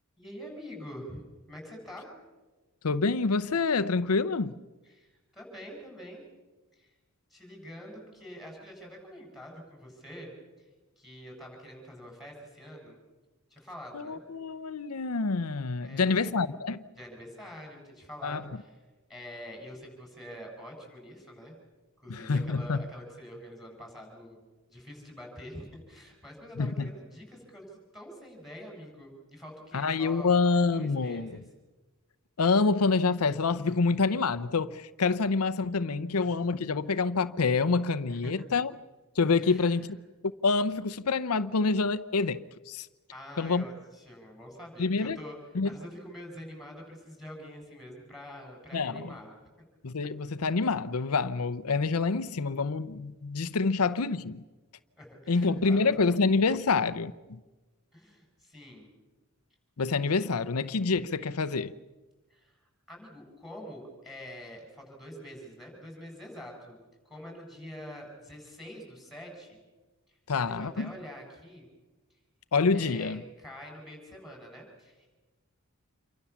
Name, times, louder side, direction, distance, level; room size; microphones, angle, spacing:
voice 1, 0.2-1.2 1.5-2.1 4.8-6.2 6.7-6.9 7.3-10.7 11.0-13.0 13.5-14.2 15.8-16.4 17.0-18.8 19.1-21.5 22.0-24.4 24.7-30.4 30.7-31.4 38.1-38.3 39.4-39.9 43.1-45.4 45.6-49.4 55.0-56.1 57.9-58.9 61.2-61.3 62.3-66.8 67.0-69.6 70.1-70.2 70.4-71.7 72.7-75.1, equal, ahead, 7.8 m, -46 dB
voice 2, 2.8-4.5 13.9-16.8 18.2-18.4 22.1-22.8 26.6-26.7 29.7-31.4 32.4-38.7 39.2-39.9 40.4-42.4 42.7-42.9 43.4-43.6 44.8-45.2 45.5-45.7 48.7-49.1 49.8-54.4 55.3-57.4 59.8-61.7 70.3-70.9 72.5-73.2, left 4 dB, 85° left, 0.7 m, -27 dB
28.0 x 24.0 x 7.2 m
head